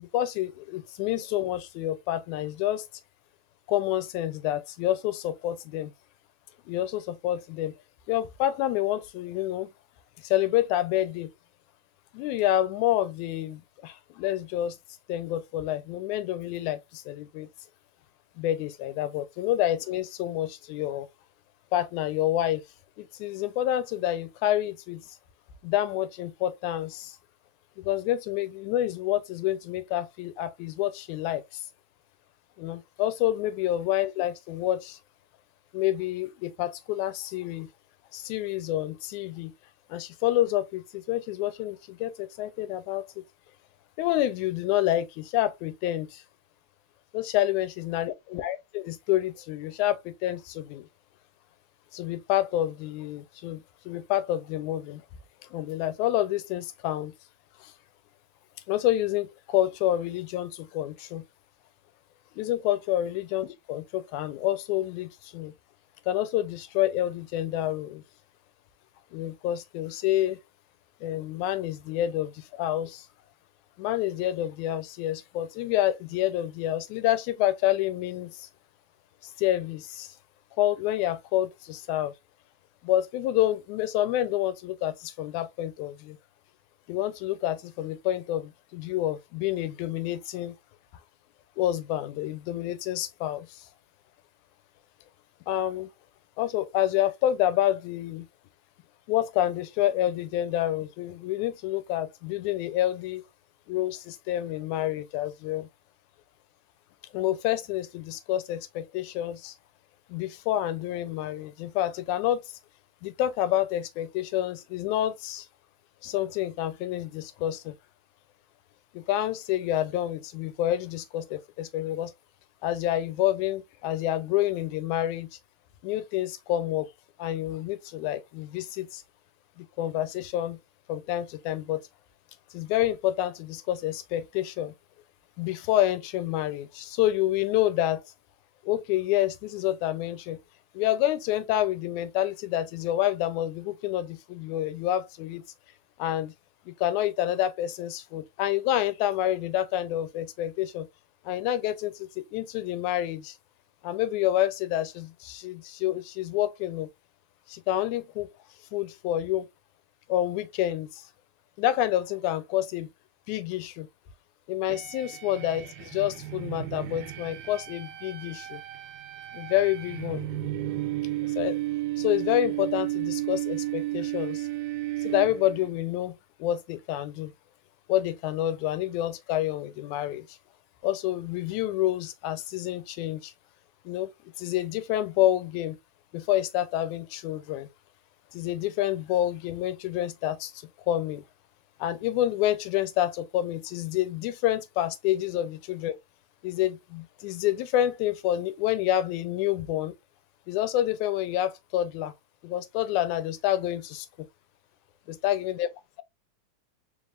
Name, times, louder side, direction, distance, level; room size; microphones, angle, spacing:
voice 1, 0.0-2.9 3.7-5.9 6.7-7.7 8.1-9.7 10.2-11.3 12.1-14.8 15.1-17.5 18.4-21.1 21.7-22.6 23.0-25.0 25.6-27.2 27.8-31.6 32.6-35.0 35.7-37.7 38.1-39.5 39.9-43.0 44.0-46.2 47.1-50.9 51.9-55.0 55.5-57.1 57.6-57.7 58.7-61.2 62.4-65.5 66.1-68.0 69.1-70.4 71.0-73.1 73.8-78.5 79.2-80.2 80.6-82.1 82.8-86.2 86.9-90.5 91.6-93.7 95.5-95.9 96.4-98.3 99.1-103.2 103.7-105.7 107.1-109.5 110.1-112.4 113.0-115.5 116.0-117.7 118.9-122.1 122.6-125.3 125.8-126.9 127.2-129.0 129.6-130.6 130.9-131.8 132.5-134.7 135.4-138.0 138.6-140.4 140.7-145.4 146.0-146.3 146.7-150.9 151.3-153.4 153.8-156.9 157.5-158.3 158.7-159.5 160.1-161.1 161.6-162.9 163.3-163.9 164.5-168.6 169.3-170.3 171.2-171.6 172.0-174.5 175.0-176.1 176.4-177.3 177.9-180.3 180.8-183.3 183.9-184.1 184.4-185.8 186.1-187.7 188.3-191.2 191.8-196.0 196.4-199.9 200.5-202.1 202.4-204.1 205.1-205.7, left 13 dB, 85° left, 2.0 m, -28 dB
sound 1, 164.7-175.8, right 15 dB, 80° right, 2.1 m, -33 dB
4.6 x 3.5 x 2.4 m
omnidirectional pair, 3.4 m